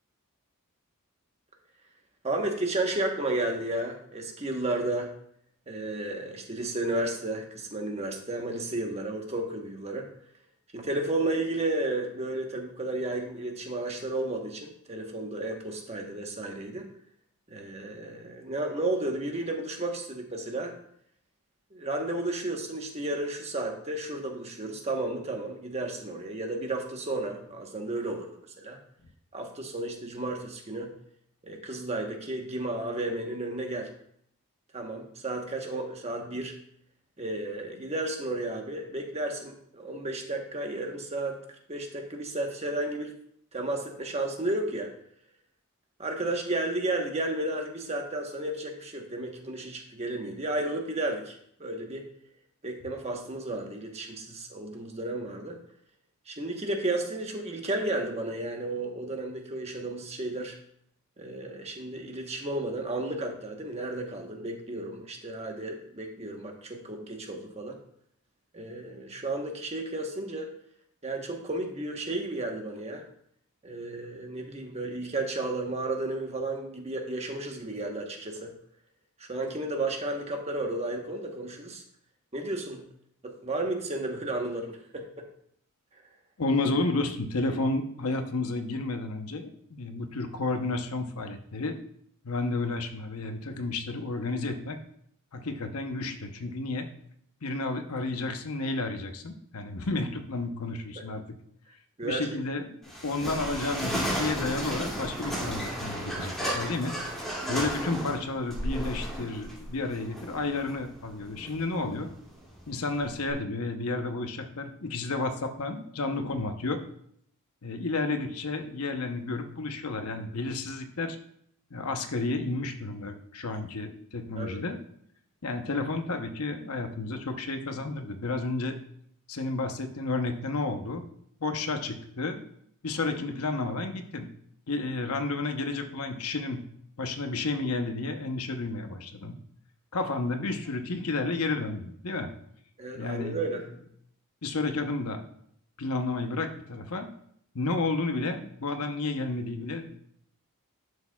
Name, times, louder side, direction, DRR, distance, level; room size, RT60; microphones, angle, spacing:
voice 1, 2.2-5.1 5.7-10.1 10.7-16.8 17.5-20.7 21.7-28.3 28.6-28.8 29.3-30.9 31.4-33.9 34.7-36.5 37.2-41.4 41.7-43.1 43.5-44.9 46.0-52.0 52.6-55.6 56.3-60.6 61.2-67.8 68.5-70.5 71.0-73.0 73.6-78.5 79.2-81.8 82.3-82.8 83.2-85.3 101.0-101.1 102.0-102.4 124.4-124.6 142.8-143.7, right 2 dB, 30° right, 2 dB, 1.1 m, -33 dB
voice 2, 86.4-91.8 92.2-94.8 95.3-96.9 97.4-101.2 102.0-102.7 103.0-106.9 107.5-112.1 112.7-116.8 117.6-121.2 121.7-124.8 125.4-128.7 129.3-131.0 131.4-132.4 132.8-134.3 134.7-136.6 137.0-139.4 139.9-142.3 142.9-143.4 144.4-145.2 145.8-147.1 147.5-150.0, left 3 dB, 80° left, 6 dB, 0.9 m, -31 dB
sound 1, 102.8-113.3, equal, ahead, 2.3 m, -34 dB
11.5 x 6.3 x 2.3 m, 0.68 s
head